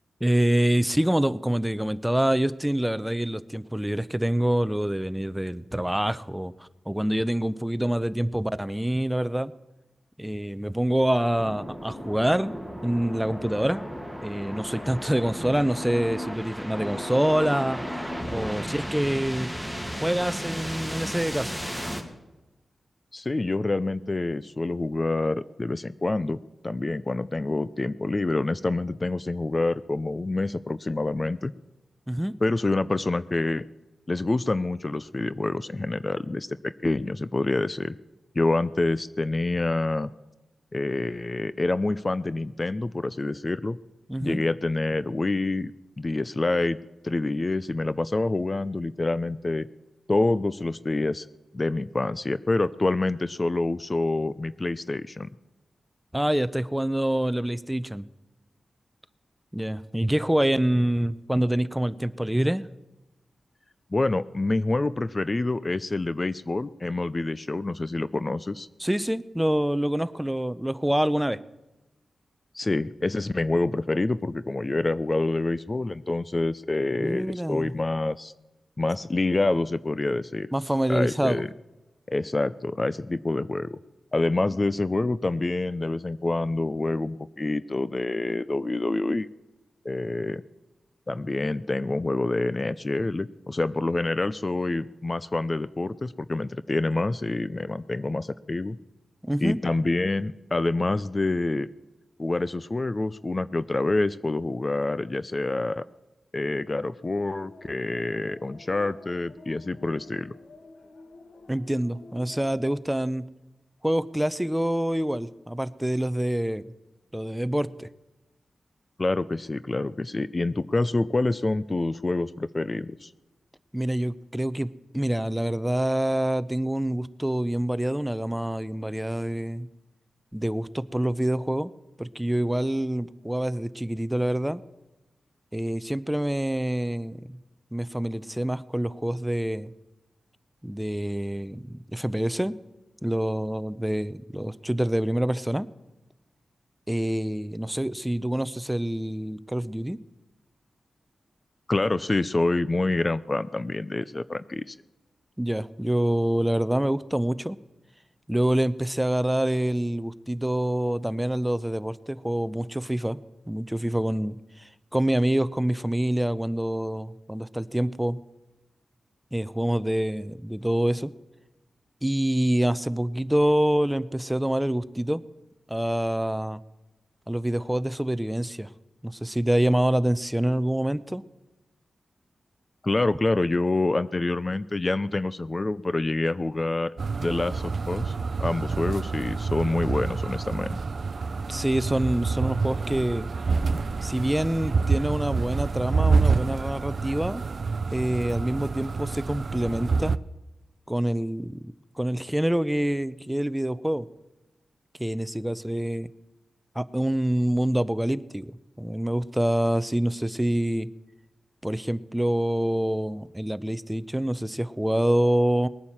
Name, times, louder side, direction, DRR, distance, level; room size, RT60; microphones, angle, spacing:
voice 1, 0.2-9.5 10.2-13.8 14.2-19.5 20.0-21.6 32.1-32.4 44.1-44.4 56.1-58.0 59.5-62.7 68.8-71.4 76.9-77.7 80.5-81.4 99.2-99.6 111.5-113.2 113.8-116.6 117.1-117.9 123.7-129.7 130.3-131.7 132.0-134.6 135.5-137.4 137.7-139.7 140.6-142.6 143.0-145.7 146.9-150.0 155.4-157.6 158.3-163.2 163.5-168.2 169.3-171.1 172.0-175.2 175.7-176.6 177.3-178.7 179.0-181.2 191.5-193.3 194.0-197.4 197.9-200.1 200.9-204.1 205.0-206.1 206.8-210.9 211.6-215.7, right 1 dB, 5° right, 16 dB, 0.7 m, -26 dB
sound 1, 11.4-22.0, equal, 10° left, 2.7 m, -35 dB
voice 2, 23.1-26.4 26.6-31.5 32.4-33.6 34.1-38.0 38.3-40.1 40.7-43.8 44.2-45.7 46.0-46.8 47.0-49.7 50.1-51.3 51.5-55.3 63.9-68.7 72.5-78.3 78.8-80.5 80.9-81.5 82.1-83.8 84.1-89.3 89.8-90.4 91.1-98.8 99.4-101.7 102.2-105.8 106.3-110.3 119.0-123.1 151.7-154.8 182.8-186.9 187.2-188.1 188.4-190.8, left 2 dB, 35° left, 16 dB, 0.5 m, -27 dB
sound 2, 107.4-112.8, left 2 dB, 65° left, 1.6 m, -50 dB
sound 3, 187.0-200.2, right 4 dB, 65° right, 0.5 m, -27 dB
20.0 x 9.5 x 7.3 m, 1.0 s
cardioid pair, 60°, 0 cm